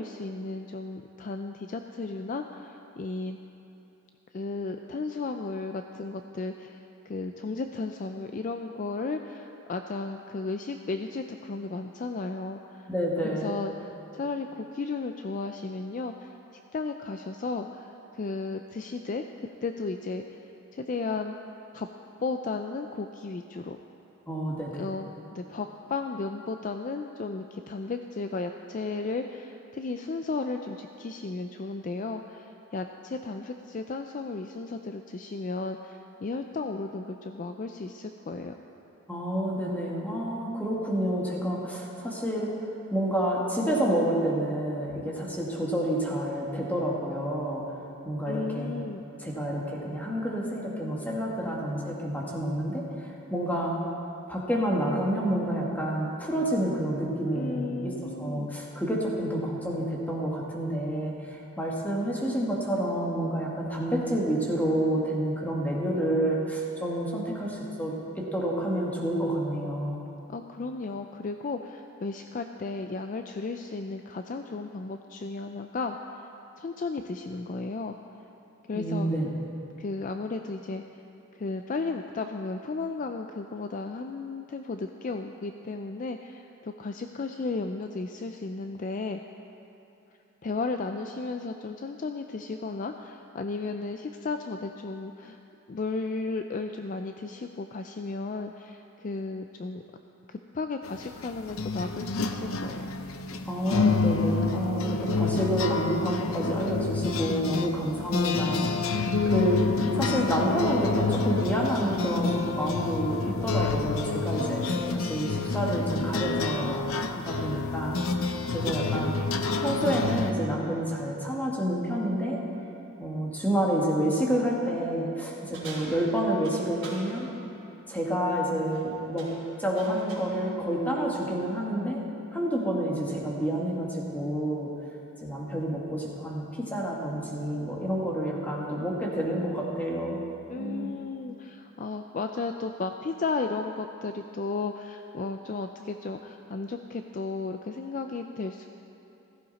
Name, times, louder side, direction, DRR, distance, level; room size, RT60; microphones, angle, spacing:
voice 1, 0.0-3.4 4.3-12.9 13.3-16.4 16.7-19.2 19.6-20.4 20.7-21.4 21.7-21.9 22.2-23.8 24.7-38.6 48.3-49.1 57.3-58.5 70.3-76.2 76.6-78.0 78.7-79.1 79.8-80.8 81.3-89.2 90.4-95.4 95.7-99.8 100.3-102.9 114.3-115.3 140.5-148.7, left 3 dB, 40° left, 6 dB, 0.4 m, -34 dB
voice 2, 12.9-13.5 24.3-24.8 39.1-42.5 42.9-47.6 48.1-48.7 49.2-53.8 54.3-57.9 58.2-70.0 78.7-79.3 103.5-109.7 110.0-119.1 119.6-122.4 123.0-127.3 127.9-129.3 129.6-132.0 132.3-134.7 135.2-140.2 140.6-140.9, right 1 dB, 10° left, -3 dB, 1.8 m, -29 dB
sound 1, 100.9-120.3, left 4 dB, 75° left, 0.7 m, -28 dB
sound 2, 125.5-127.1 128.5-128.8 129.2-130.3, right 3 dB, 60° right, 4.0 m, -45 dB
15.0 x 14.5 x 4.1 m, 2.9 s
head